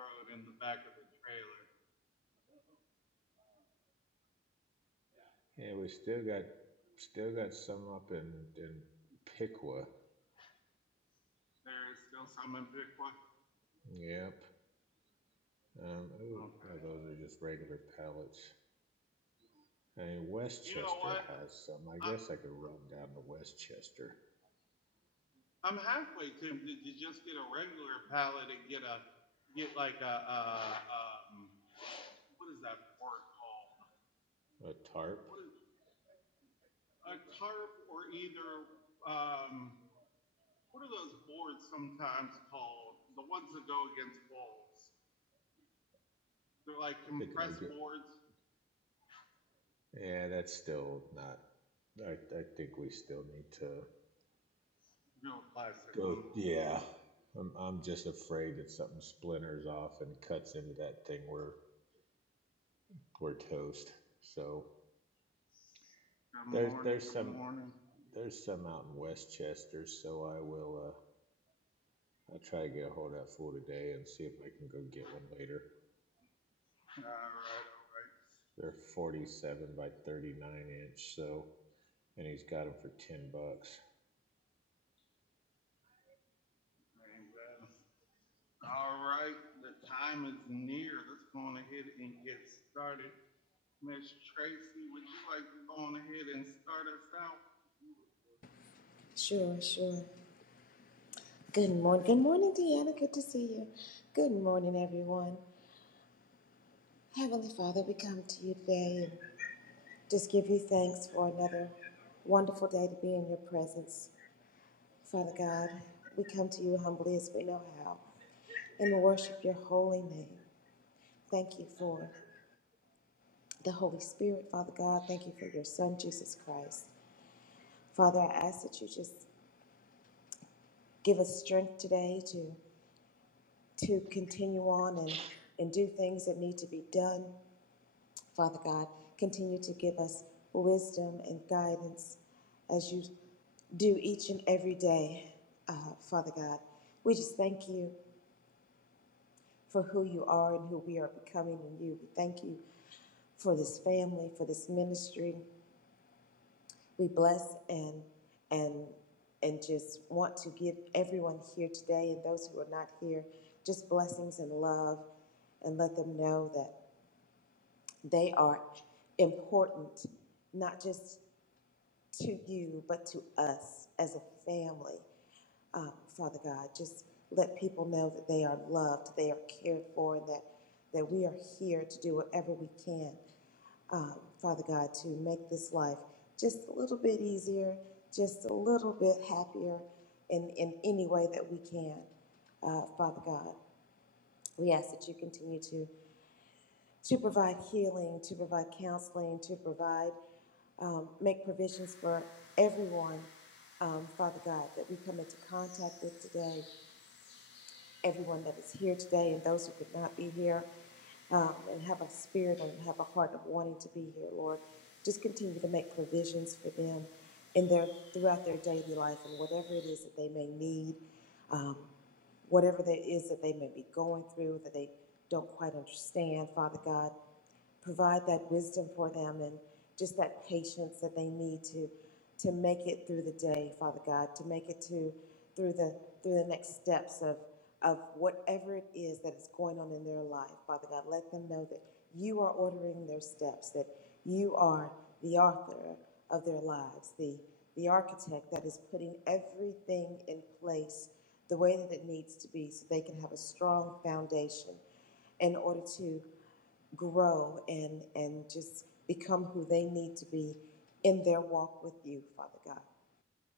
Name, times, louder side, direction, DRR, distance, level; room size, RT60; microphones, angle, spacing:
voice 1, 0.0-1.7 10.4-10.5 11.6-13.2 16.3-16.8 20.7-21.4 22.0-22.1 25.6-29.0 29.5-33.9 35.3-35.5 37.0-39.7 40.7-44.9 46.7-48.0 49.1-49.3 55.2-56.2 65.5-65.9 66.3-67.7 75.0-75.2 76.9-78.1 87.0-87.7 88.6-93.1 93.8-97.4, left 4 dB, 30° left, 10 dB, 1.0 m, -44 dB
voice 2, 5.1-6.5 6.8-8.8 9.3-9.9 13.8-14.5 15.7-18.5 19.5-19.6 20.0-24.2 34.6-35.4 36.1-36.2 37.1-37.4 38.4-38.6 40.0-40.1 47.2-47.7 49.9-51.4 52.0-53.9 55.9-57.1 57.3-61.6 62.9-64.6 65.9-66.1 66.5-67.4 68.1-71.0 72.3-75.7 78.6-81.5 82.2-83.9 85.9-86.2 88.6-88.7 97.8-98.4 111.6-111.8 114.9-115.4 115.7-115.8 118.2-118.6 118.9-119.1 121.8-122.3 123.6-123.7 125.0-125.2 126.4-126.5 128.0-128.1 135.1-135.4, right 2 dB, 35° right, 12 dB, 0.7 m, -44 dB
voice 3, 99.2-100.1 101.1-105.4 107.1-113.9 114.2-114.3 115.1-118.0 118.5-120.4 121.3-122.2 123.6-126.8 127.2-129.1 131.0-132.6 133.8-135.2 135.6-137.3 138.4-138.9 139.2-140.2 140.5-141.9 142.7-143.1 143.7-145.3 145.7-146.6 147.0-147.9 149.7-151.1 151.3-152.6 152.9-153.0 153.4-155.4 157.0-157.4 157.7-158.0 158.5-158.9 159.4-159.8 160.1-163.2 163.7-165.0 165.6-166.7 168.1-168.6 169.2-170.1 170.5-171.0 172.1-173.6 174.0-174.2 174.5-175.0 175.7-175.9 176.2-176.9 177.3-180.4 180.9-183.1 183.9-186.0 186.4-187.8 188.1-189.8 190.3-192.0 192.6-193.5 194.6-195.9 197.0-200.1 200.8-202.2 202.6-203.3 203.8-206.6 208.0-210.6 211.0-214.6 215.0-217.1 217.5-220.9 221.5-221.9 222.5-224.9 225.3-227.1 227.8-229.6 230.0-231.9 232.4-235.1 235.6-235.9 236.2-236.6 236.9-237.4 237.8-241.7 242.1-243.8 244.2-244.9 245.2-246.0 246.3-247.4 247.8-251.0 251.5-254.8 255.4-256.2 257.0-258.6 259.1-260.5 261.0-262.8, left 3 dB, 50° left, 13 dB, 0.6 m, -35 dB
sound 1, 201.7-219.9, left 6 dB, 75° left, 2.4 m, -59 dB
14.0 x 9.4 x 8.1 m, 0.82 s
head